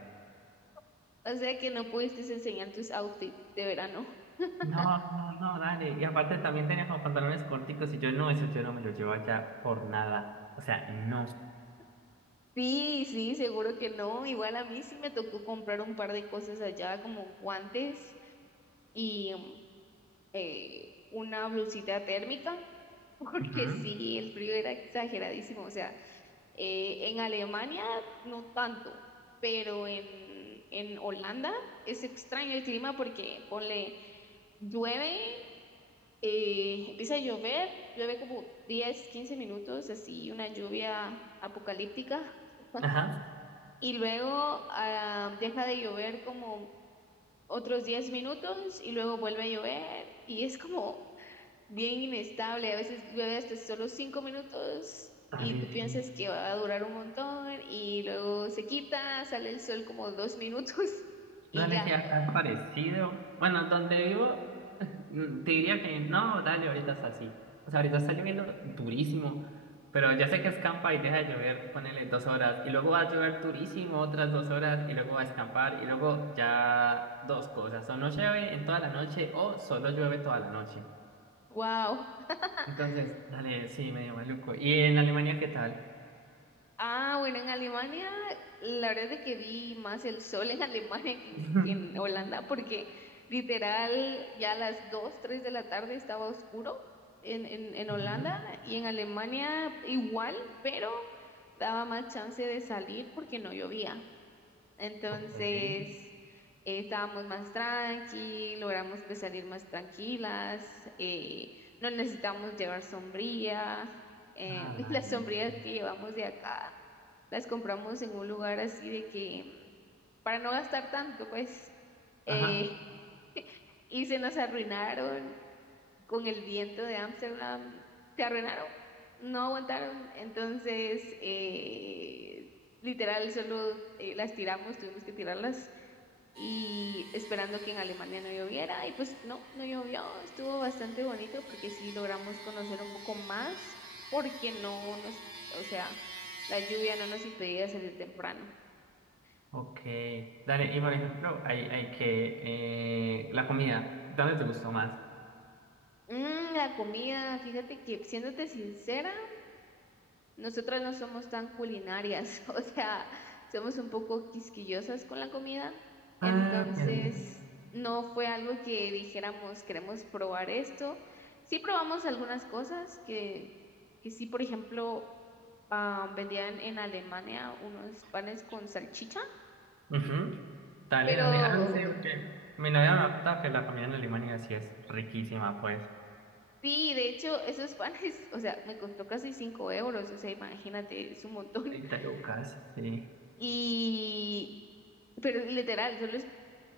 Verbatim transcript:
O sea que no pudiste enseñar tus outfits de verano. No, no, no, dale. Y aparte también tenía como pantalones corticos y yo no, eso yo no me lo llevo allá por nada. O sea, no. Sí, sí, seguro que no. Igual a mí sí me tocó comprar un par de cosas allá, como guantes y mm, eh, una blusita térmica, porque Ujú. sí, el frío era exageradísimo. O sea, eh, en Alemania no tanto, pero en, en Holanda es extraño el clima porque ponle, llueve, eh, empieza a llover, llueve como diez quince minutos, así una lluvia apocalíptica. Ajá. Y luego ah, deja de llover como otros diez minutos y luego vuelve a llover y es como bien inestable. A veces llueve hasta solo cinco minutos y Dale, tú piensas sí. que va a durar un montón y luego se quita, sale el sol como dos minutos y Dale, sí, ya. acá es parecido. Bueno, donde vivo, mm, te diría que no, dale, ahorita está así. O sea, ahorita está lloviendo durísimo, pero ya sé que escampa y deja de llover, ponele dos horas, y luego va a llover durísimo otras dos horas, y luego va a escampar, y luego ya dos cosas, o no llueve en toda la noche, o solo llueve toda la noche. Wow. Entonces, dale, sí, medio maluco. ¿Y en Alemania qué tal? Ah, bueno, en Alemania, la verdad es que vi más el sol en Alemania que, que en Holanda, porque literal ya a las dos, tres de la tarde estaba oscuro en, en, en Ujú. Holanda y en Alemania igual, pero daba más chance de salir porque no llovía. Ok. Entonces, eh, estábamos más tranqui, logramos pues, salir más tranquilas, eh, no necesitamos llevar sombría, Ah, eh, las dale. sombrillas que llevamos de acá las compramos en un lugar así de que, para no gastar tanto, pues, Ajá. eh, y se nos arruinaron con el viento de Ámsterdam, se arruinaron, no aguantaron, entonces, eh, literal, solo eh, las tiramos, tuvimos que tirarlas y esperando que en Alemania no lloviera y pues no, no llovió, estuvo bastante bonito porque sí logramos conocer un poco más porque no nos, o sea, la lluvia no nos impedía salir temprano. Ok. Dale, y por ejemplo, hay, hay que. Eh, la comida, ¿dónde te gustó más? Mm, la comida, fíjate que siéndote sincera, nosotras no somos tan culinarias, o sea, somos un poco quisquillosas con la comida, Ah, entiendo. entonces no fue algo que dijéramos, queremos probar esto. Sí probamos algunas cosas que, que sí, por ejemplo, ah, vendían en Alemania unos panes con salchicha, Ujú. Dale, dale. Ah, sí, pero porque mi novia me nota que la comida en Alemania sí es riquísima, pues. sí, de hecho, esos panes, o sea, me costó casi cinco euros, o sea, imagínate, es un montón. treinta lucas, sí. Y, pero literal, solo es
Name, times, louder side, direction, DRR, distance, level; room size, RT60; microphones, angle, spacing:
voice 1, 1.2-4.1 4.4-4.9 12.6-18.3 18.9-19.6 20.3-20.9 21.1-22.6 23.2-26.2 26.6-28.9 29.4-34.3 34.6-35.4 36.2-42.3 42.7-42.8 43.8-46.7 47.5-55.1 55.4-61.0 61.5-62.0 81.5-82.0 82.6-83.1 86.8-96.8 97.2-101.0 101.6-104.0 104.8-105.9 106.7-110.7 111.0-113.9 114.4-116.7 117.3-119.7 120.3-121.7 122.3-122.7 123.5-123.6 123.9-125.3 126.1-127.8 128.2-128.7 129.2-132.5 132.8-135.9 136.4-143.7 144.1-145.2 145.5-146.0 146.5-148.5 156.1-159.4 160.4-165.8 166.2-167.2 167.7-173.5 174.0-175.0 175.7-179.3 181.1-181.9 186.6-192.3 193.4-194.5 195.2-196.2, left 2 dB, 10° left, 9 dB, 0.4 m, -36 dB
voice 2, 4.6-10.3 10.6-11.3 23.5-23.8 42.8-43.1 55.3-56.0 61.5-64.4 64.8-67.3 67.7-69.4 69.9-80.8 82.8-85.8 91.3-91.7 97.9-98.3 105.3-105.8 114.4-115.2 122.3-122.6 149.5-154.9 166.2-167.1 179.9-180.4 180.9-182.2 182.6-185.8 191.7-193.1, right 4 dB, 80° right, 10 dB, 0.6 m, -31 dB
sound 1, 136.3-147.1, right 2 dB, 50° right, 1.5 m, -48 dB
15.0 x 12.0 x 4.7 m, 2.5 s
head